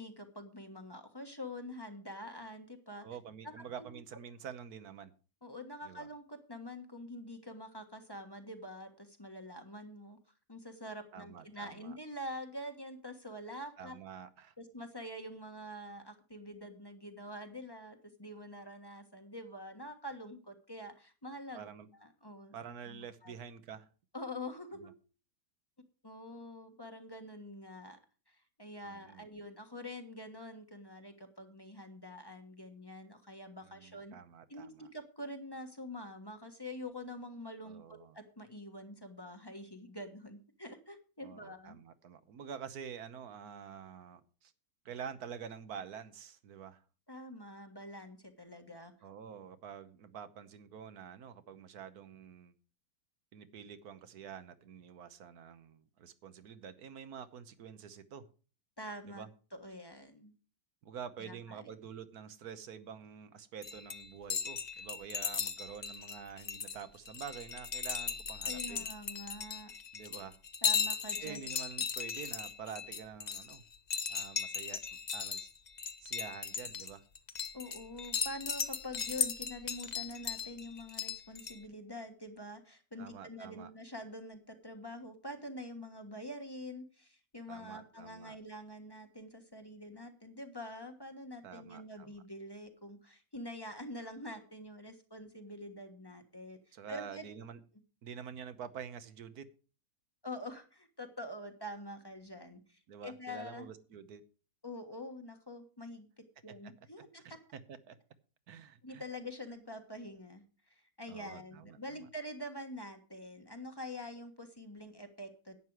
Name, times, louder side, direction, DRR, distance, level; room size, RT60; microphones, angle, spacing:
voice 1, 0.0-3.0 3.6-4.0 5.4-10.2 10.5-13.9 14.6-21.7 22.0-22.6 22.9-23.3 24.1-24.9 26.0-28.0 28.3-34.1 34.5-37.8 38.1-41.8 47.1-48.9 58.8-59.2 59.5-60.3 61.2-61.6 68.4-69.7 70.6-71.4 77.5-97.2 100.2-103.7 104.6-107.2 108.8-115.6, left 1 dB, 15° left, 6 dB, 1.3 m, -46 dB
voice 2, 3.0-5.1 5.8-6.1 11.1-11.9 13.8-14.5 21.5-21.9 22.5-23.9 24.8-24.9 28.8-29.3 33.6-34.9 37.6-38.2 41.2-44.5 44.8-46.8 49.0-52.5 53.3-58.3 59.0-59.3 60.8-68.9 69.9-70.4 71.2-73.6 74.1-74.8 75.1-75.5 76.0-77.0 83.0-83.7 87.5-88.4 91.4-92.1 96.7-97.6 98.0-99.5 102.9-104.2 107.2-108.0 108.5-109.0 111.1-112.1, right 7 dB, 70° right, 12 dB, 1.4 m, -47 dB
sound 1, 63.6-81.6, left 6 dB, 40° left, 0.6 m, -37 dB
11.5 x 9.4 x 4.7 m, 0.37 s
omnidirectional pair, 1.8 m